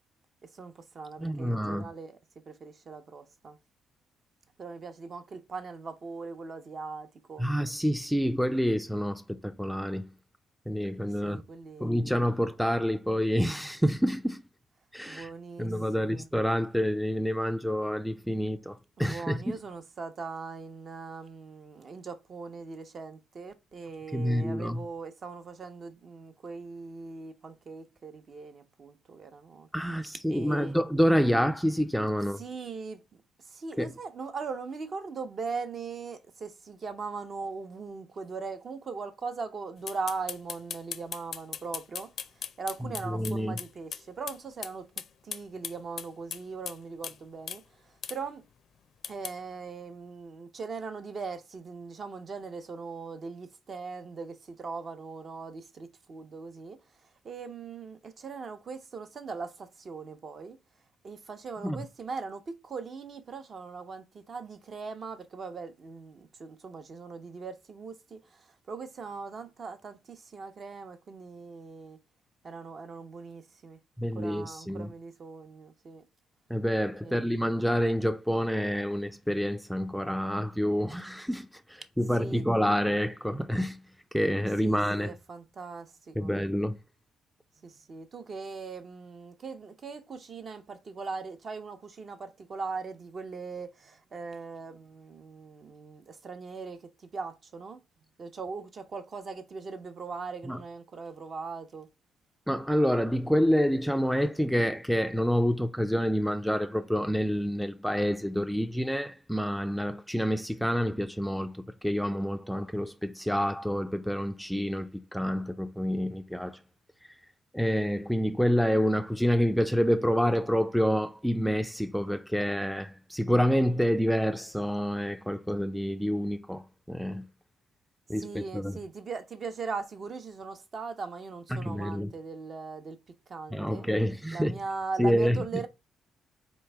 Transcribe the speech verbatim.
E sono un po' strana perché in Mm. generale si preferisce la crosta. Però mi piace tipo anche il pane al vapore, quello asiatico. Ah, sì, sì, quelli sono spettacolari. Quindi Sì, sì, quando quelli cominciano a portarli, poi quando vado al buonissimi. ristorante ne, ne mangio all'infinito. Buoni, io sono stata in, ehm, in Giappone di recente Che e, bello. avevo, e stavano facendo mm, quei pancake ripieni appunto che erano... Ah, sì, ma E, do- dorayaki si chiamano. sì, sì, lo Che... sai, no- allora non mi ricordo bene se si chiamavano ovunque, Dore- comunque qualcosa con Doraemon li chiamavano proprio, e alcuni erano a Buoni. forma di pesce, però non so se erano tutti che li chiamavano così, ora non mi ricordo bene, però ehm, ce n'erano diversi, diciamo in genere sono degli stand che si trovano, no, di street food così, e, mm, e c'erano questo, uno stand alla stazione poi, e facevano Ah, questi, ma erano piccolini, però c'avevano una quantità di crema, perché poi vabbè, mm, ci- insomma ci sono di diversi gusti, però questi avevano tanta, tantissima crema e quindi erano, erano buonissimi, ancora, ancora bellissimo. me li sogno, sì. E beh, E- poterli mangiare in Giappone è un'esperienza ancora più, più sì, particolare, ecco, che sì, sì, è rimane. Che fantastico. bello. Sì, sì. Tu che, mm, che, che cucina in particolare? C'hai una cucina particolare di quelle ehm, straniere che ti piacciono? Eh, C'è, c'è qualcosa che ti piacerebbe provare che non Ma hai ancora provato? Ma allora, di quelle diciamo etniche che non ho avuto occasione di mangiare proprio nel, nel paese d'origine, ma la cucina messicana mi piace molto perché io amo molto anche lo speziato, il peperoncino, il piccante, proprio mi, mi piace. E quindi quella è una cucina che mi piacerebbe provare proprio in Messico perché sicuramente è diverso, è qualcosa di, di unico eh, rispetto Sì, a... sì, ti, pi- ti piacerà, sicuro io ci sono stata, ma io non Ah, che sono bello. amante del, del Ah, ok. piccante. La mia, Sì, la mia è- tolleranza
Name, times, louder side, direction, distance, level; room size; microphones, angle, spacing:
voice 1, 0.5-2.2 2.5-3.6 4.6-7.5 11.2-12.1 15.0-16.2 19.0-29.7 30.3-30.8 32.4-33.0 33.4-44.9 45.2-48.4 49.1-60.6 61.0-72.0 72.4-73.8 74.1-76.0 77.0-77.3 82.1-82.4 84.6-86.3 87.6-97.8 98.2-101.9 128.2-133.0 133.3-133.9 134.3-135.7, right 4 dB, 45° right, 0.7 m, -40 dB
voice 2, 1.2-1.9 7.4-10.1 10.7-11.4 11.8-14.4 14.9-15.3 15.6-19.6 24.1-24.8 29.7-32.4 33.8-33.9 43.1-43.6 61.6-61.8 74.0-74.9 76.5-83.8 84.1-85.1 86.2-86.8 100.5-100.6 102.5-116.6 117.5-127.2 128.1-128.8 131.5-132.1 133.5-134.5 135.0-135.4, equal, ahead, 0.3 m, -28 dB
sound 1, 39.9-44.0 44.3-44.4 44.6-44.7 45.0-46.8 47.0-47.2 47.5-47.6 48.0-48.2 49.0-49.3, left 8 dB, 65° left, 0.4 m, -37 dB
4.2 x 3.0 x 3.4 m
cardioid pair, 90°, 0 cm